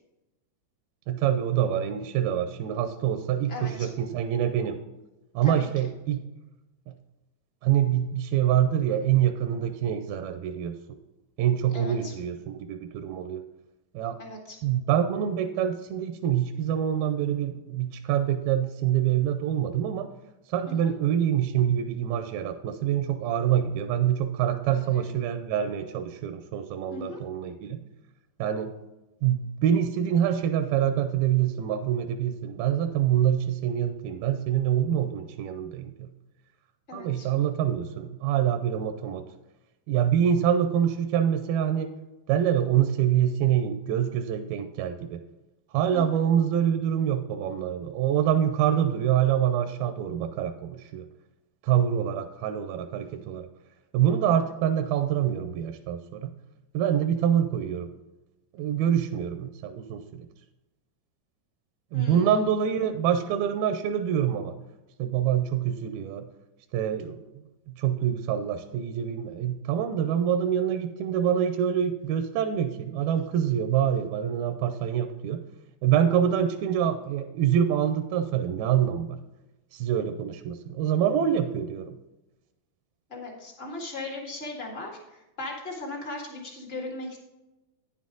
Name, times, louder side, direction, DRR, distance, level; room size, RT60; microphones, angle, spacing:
voice 1, 1.1-4.8 5.4-6.2 6.9-7.0 7.6-10.8 11.4-13.4 13.9-14.2 14.6-20.1 20.5-27.8 28.4-28.7 29.2-36.1 36.9-39.3 39.9-41.9 42.3-45.2 45.7-51.1 51.6-53.5 53.9-56.3 56.7-57.9 58.5-60.3 61.9-64.6 65.0-66.3 66.7-67.2 67.7-75.4 75.8-79.2 79.7-81.9, right 9 dB, 90° right, 8 dB, 2.5 m, -25 dB
voice 2, 3.5-3.9 5.4-5.7 11.7-12.1 14.2-14.6 20.7-20.9 24.7-25.2 26.9-27.2 36.9-37.3 45.9-46.2 61.9-62.3 83.1-87.2, left 2 dB, 45° left, -1 dB, 0.7 m, -38 dB
9.9 x 7.3 x 3.8 m, 1.0 s
omnidirectional pair, 4.2 m